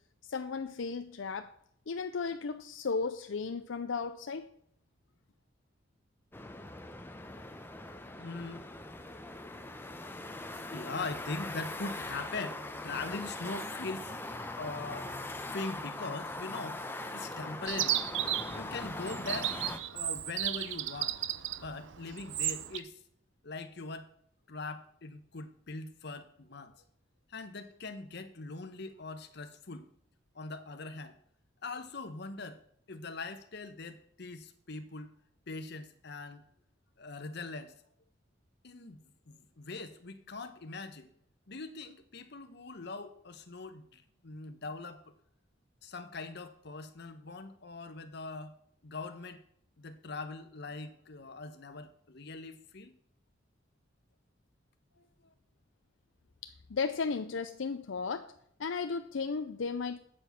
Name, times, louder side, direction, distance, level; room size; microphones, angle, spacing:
voice 1, 0.3-1.6 1.9-4.5 56.4-58.3 58.6-60.0, left 4 dB, 85° left, 0.5 m, -35 dB
sound 1, 6.3-19.8, left 2 dB, 10° left, 0.8 m, -41 dB
voice 2, 8.0-8.7 9.6-10.3 10.7-14.2 14.6-16.8 17.1-18.0 18.5-19.6 19.9-21.2 21.5-22.9 23.4-24.1 24.5-26.8 27.3-29.9 30.3-31.2 31.6-32.6 32.9-35.1 35.5-36.4 37.0-37.7 38.6-41.1 41.5-45.1 45.8-48.5 48.8-49.4 49.8-52.9 54.9-55.1, left 3 dB, 60° left, 1.1 m, -42 dB
Chirp tweet, 17.7-22.8, right 12 dB, 70° right, 0.6 m, -34 dB
8.7 x 7.2 x 5.9 m
head